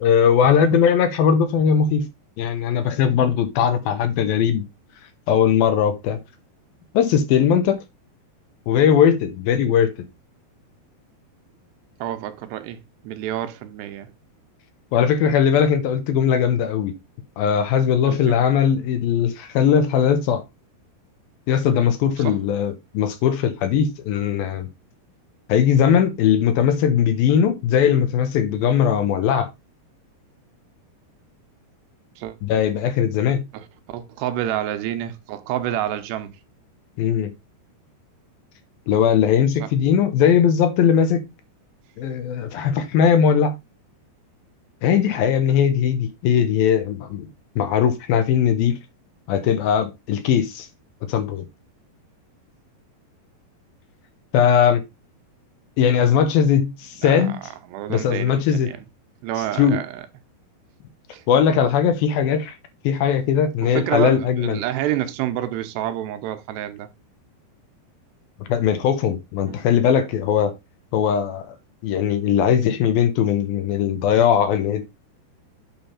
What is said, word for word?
آه، وعلى قد ما هي ناجحة برضه فهي مخيفة. يعني أنا بخاف برضه أتعرف على حد غريب أول مرة وبتاع. بس ستيل منطق و very worth it very worth it. أوافقك الرأي مليار في المية. وعلى فكرة خلي بالك أنت قلت جملة جامدة قوي. آه، حسبي الله في قلت اللي إيه؟ عمل ال- خلى الحلال صعب. يا اسطى ده مذكور في صح. ال- مذكور في الحديث إن هيجي زمن المتمسك بدينه زي المتمسك بجمرة مولعة. صح. ده يبقى آخر الزمان. القابض على دينه كالقابض على الجمر. مم. اللي هو اللي هيمسك في صح. دينه زي بالظبط اللي ماسك آه، في في حماية مولعة. هي دي حقيقة من هي دي هي دي هي دي هي معروف. احنا عارفين ان دي هتبقى الكيس at some point. ف يعني as much as it's sad آه الموضوع ده بس as مضايقني much as جدا يعني اللي it's هو true. آه واقول لك على حاجة، في حاجات في حاجة كده ان هي وفكرة بقى الحلال اجمل الأهالي نفسهم برضو بيصعبوا موضوع الحلال ده. من خوفهم. ما انت خلي بالك هو هو يعني اللي عايز يحمي بنته من من الضياع ان هي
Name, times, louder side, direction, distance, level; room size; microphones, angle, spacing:
voice 1, 0.0-2.1 2.4-4.6 5.3-6.2 6.9-7.8 8.7-9.9 14.9-16.9 17.4-20.4 21.5-24.7 25.5-29.5 32.4-33.5 37.0-37.3 38.9-41.3 42.0-43.5 44.8-47.3 47.6-48.8 49.3-50.7 51.1-51.4 54.3-54.8 55.8-57.4 57.9-58.7 59.6-59.8 61.3-62.5 62.8-64.6 68.5-70.5 70.9-71.6 71.8-74.8, left 8 dB, 70° left, 2.6 m, -19 dB
voice 2, 12.0-14.1 18.0-18.4 22.2-22.4 32.2-32.4 33.5-36.4 39.6-39.7 57.0-57.3 57.7-58.8 59.2-60.1 61.1-61.2 63.6-66.9 69.4-69.6, right 12 dB, 85° right, 3.0 m, -28 dB
9.0 x 3.5 x 5.6 m
omnidirectional pair, 4.8 m